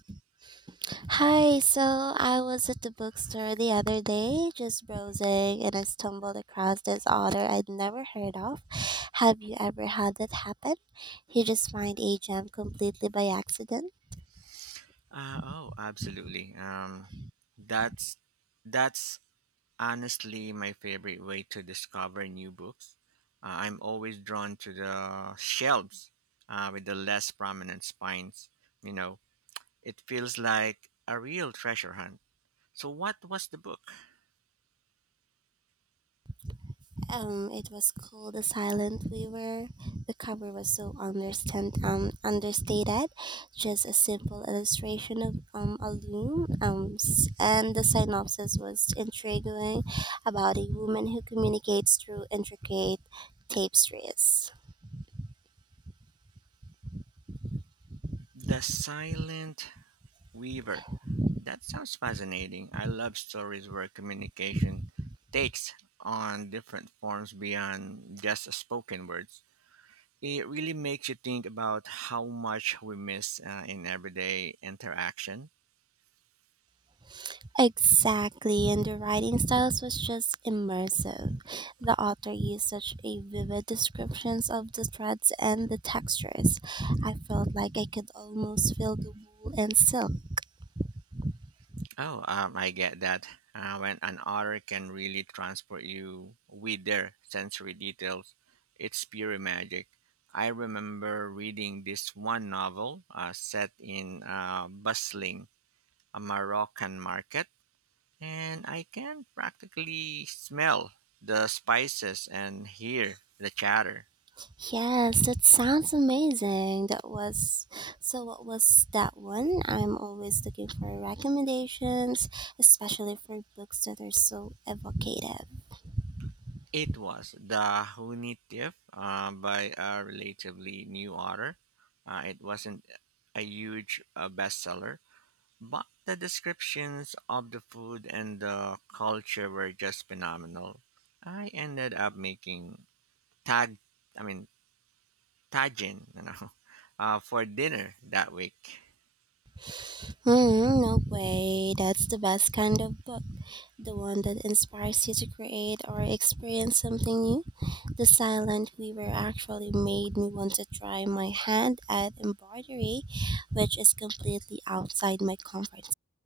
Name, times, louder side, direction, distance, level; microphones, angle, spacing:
voice 1, 0.4-13.9 15.3-15.4 16.0-16.1 17.1-17.3 36.4-36.6 37.0-54.5 54.9-55.2 56.9-57.0 57.3-57.6 57.9-58.6 59.1-59.3 60.7-61.4 61.7-61.8 62.8-62.9 64.5-65.1 77.1-90.2 90.8-90.9 91.1-91.3 91.7-91.9 114.4-125.4 126.0-126.3 126.9-127.0 149.6-165.9, right 4 dB, 20° right, 0.7 m, -29 dB
voice 2, 14.4-14.9 15.1-17.1 17.6-18.1 18.6-19.2 19.8-22.9 23.4-26.1 26.5-28.5 28.8-29.2 29.8-30.7 31.1-32.2 32.8-34.1 58.3-59.8 60.3-60.8 61.5-64.8 65.3-69.3 70.2-75.5 92.0-98.2 98.8-99.8 100.3-105.5 106.1-107.5 108.2-110.9 111.2-114.0 126.7-131.5 132.1-133.0 133.3-135.0 135.6-140.7 141.2-142.8 143.5-143.8 144.1-144.5 145.5-148.9, right 6 dB, 80° right, 1.2 m, -34 dB
head